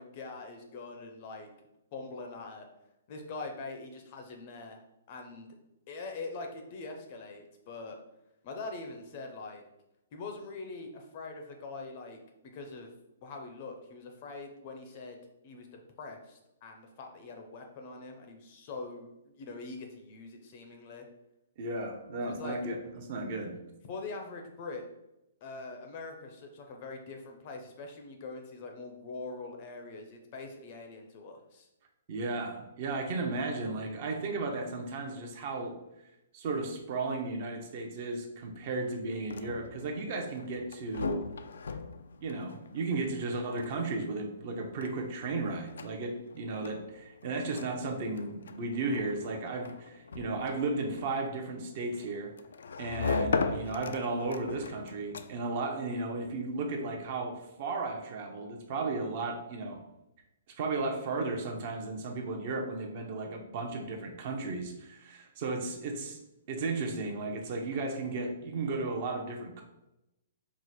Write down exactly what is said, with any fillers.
get at his gun and like fumbling at it. This guy, mate, he just has him there, and it, it like it de-escalates. But my dad even said like he wasn't really afraid of the guy like because of how he looked. He was afraid when he said he was depressed and the fact that he had a weapon on him and he was so, you know, eager to use it seemingly. Yeah, that's not like, good. That's not good. For the average Brit, uh, America is such like a very different place, especially when you go into these like more rural areas. It's basically alien to us. Yeah, yeah, I can imagine. Like, I think about that sometimes, just how sort of sprawling the United States is compared to being in Europe. Because like you guys can get to, you know, you can get to just other countries with it, like a pretty quick train ride. Like it, you know, that, and that's just not something we do here. It's like I've, you know, I've lived in five different states here, and you know, I've been all over this country, and a lot, you know, if you look at like how far I've traveled, it's probably a lot, you know, it's probably a lot farther sometimes than some people in Europe when they've been to like a bunch of different countries. So it's it's it's interesting. Like it's like you guys can get, you can go to a lot of different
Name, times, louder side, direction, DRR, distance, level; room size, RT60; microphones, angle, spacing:
voice 1, 0.0-1.5 1.9-2.7 3.1-4.8 5.1-5.5 5.9-8.0 8.4-9.6 10.1-12.9 13.2-15.2 15.4-15.7 16.0-21.0 22.2-22.6 23.9-24.9 25.4-31.7, left 3 dB, 30° left, 4 dB, 0.5 m, -43 dB
voice 2, 21.6-23.6 32.1-35.8 36.3-41.2 42.2-52.3 52.8-59.8 60.6-66.2 66.5-69.6, right 3 dB, 35° right, 2 dB, 0.6 m, -34 dB
sound 1, 39.1-55.6, left 5 dB, 85° left, 0.3 m, -39 dB
4.7 x 2.1 x 4.1 m, 0.89 s
hypercardioid pair, 175°, 0 cm